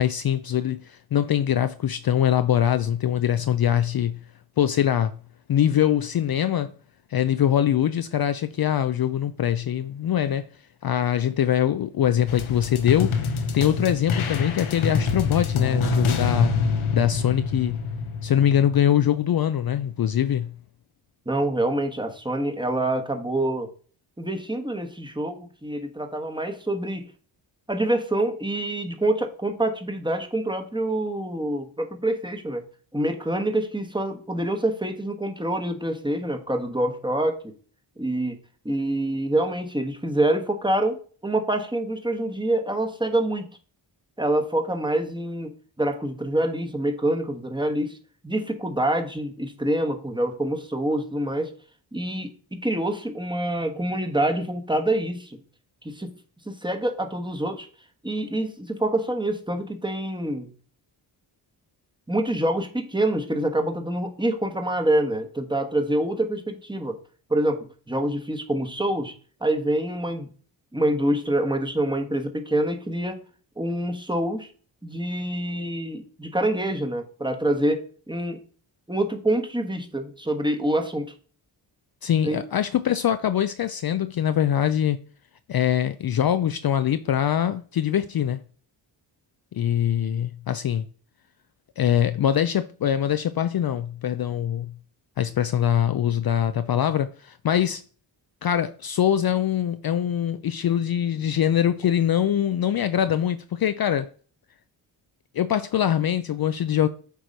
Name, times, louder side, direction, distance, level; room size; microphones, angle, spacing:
voice 1, 0.0-4.2 4.6-5.2 5.5-6.7 7.1-10.5 10.8-16.6 16.9-17.8 18.2-20.5 82.0-85.0 85.5-88.4 89.5-90.9 91.8-94.7 95.2-97.8 98.4-104.1 105.3-106.9, left 10 dB, 50° left, 0.5 m, -23 dB
sound 1, 12.3-18.8, left 4 dB, 80° left, 1.0 m, -26 dB
voice 2, 21.2-23.7 24.2-27.1 27.7-32.6 32.9-37.5 38.0-38.4 38.6-43.5 44.2-48.0 48.2-51.5 51.9-55.4 55.8-56.1 56.4-57.7 58.0-60.5 62.1-67.0 67.3-69.1 69.4-70.3 70.7-73.2 73.6-74.5 74.8-78.4 78.9-81.1 82.2-82.4, right 1 dB, 10° right, 1.2 m, -26 dB
8.1 x 3.0 x 5.2 m
cardioid pair, 55°, 49 cm